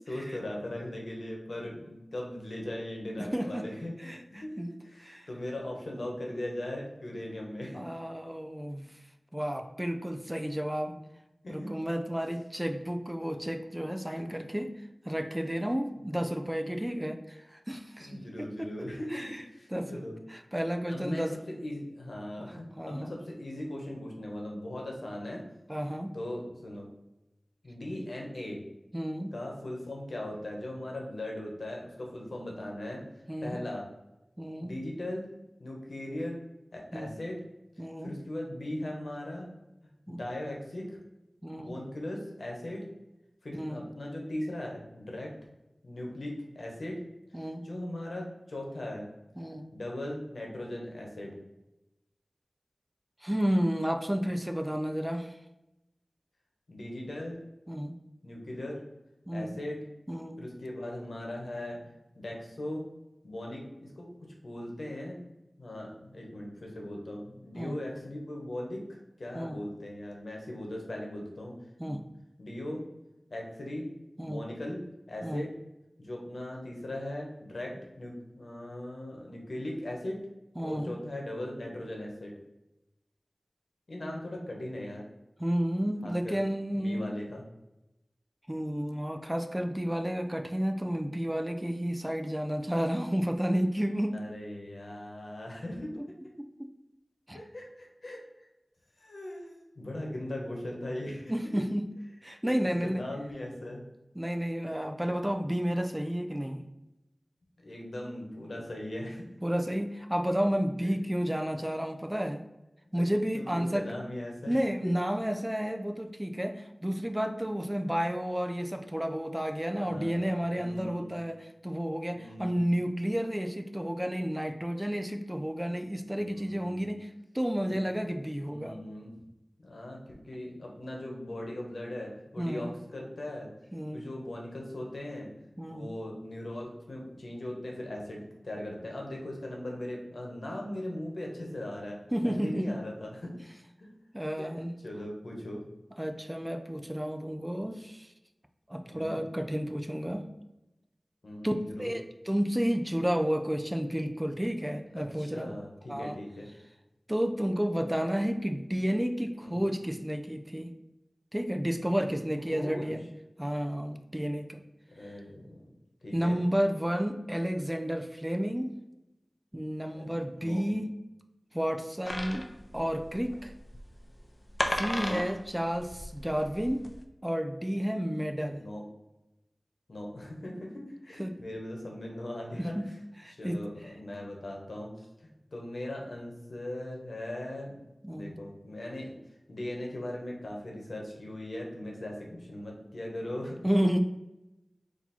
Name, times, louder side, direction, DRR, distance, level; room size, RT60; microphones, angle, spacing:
voice 1, 0.0-7.8 10.9-11.0 11.4-11.7 14.2-14.3 16.0-16.2 18.0-20.1 20.9-25.4 26.1-26.9 27.6-28.6 29.3-33.0 33.4-33.9 34.6-35.3 35.6-36.4 36.7-37.4 38.0-39.5 39.8-41.0 41.5-42.8 43.4-45.3 45.8-47.0 47.4-49.1 49.7-51.4 56.7-57.4 58.2-58.8 59.3-59.8 60.4-62.8 63.2-64.1 64.4-65.2 65.6-68.8 69.2-71.5 71.8-72.0 72.4-72.8 73.3-73.9 74.2-74.8 75.1-75.5 76.0-80.2 80.6-82.3 83.9-85.0 86.0-86.3 86.7-87.4 94.1-95.9 97.3-98.2 99.0-101.3 102.4-102.6 102.8-103.8 107.6-109.3 110.8-110.9 112.9-113.1 113.3-114.5 119.8-121.1 122.1-122.6 126.1-126.9 127.7-127.8 128.4-129.1 129.6-133.5 133.9-143.3 144.4-144.5 144.8-145.6 148.8-149.2 151.2-151.9 154.9-156.5 159.4-159.6 162.5-162.9 164.9-165.6 166.0-166.4 169.9-170.6 175.0-175.2 178.6-178.8 179.9-182.7 183.4-185.1 185.5-187.8 188.1-189.2 189.5-193.6, left 1 dB, 80° left, -1 dB, 1.1 m, -39 dB
voice 2, 3.2-3.6 4.0-4.2 4.6-4.7 5.1-5.3 7.7-8.9 9.3-10.9 11.5-14.7 15.1-19.4 19.7-20.0 20.3-21.3 22.4-23.1 25.7-26.1 28.9-29.3 33.3-33.6 34.4-34.7 36.9-37.1 37.8-38.1 40.1-40.2 41.4-41.7 43.6-43.8 47.3-47.6 49.4-49.6 53.2-55.4 57.7-58.0 59.3-59.5 60.1-60.4 67.5-67.8 69.3-69.6 71.8-72.0 74.2-74.4 75.2-75.4 80.6-80.9 84.1-84.2 85.4-87.1 88.5-94.2 96.4-96.7 97.3-97.4 101.3-101.9 102.2-103.0 104.2-106.6 109.4-112.4 112.9-113.9 114.5-128.8 132.4-132.7 133.7-134.0 135.6-135.9 142.1-142.8 144.1-144.7 146.0-148.1 148.7-150.3 151.4-155.5 155.9-156.2 157.1-160.7 161.3-163.1 163.4-164.6 165.0-165.2 166.1-168.7 169.5-170.9 171.5-172.5 172.7-173.5 174.7-176.8 177.2-178.6 181.2-181.3 182.6-182.9 183.2-183.6 188.0-188.4 193.6-194.0, equal, 15° right, 5 dB, 0.4 m, -31 dB
sound 1, 172.0-177.0, left 1 dB, 40° left, 0.5 m, -35 dB
4.3 x 2.8 x 4.1 m, 0.94 s
wide cardioid pair, 50°, 0 cm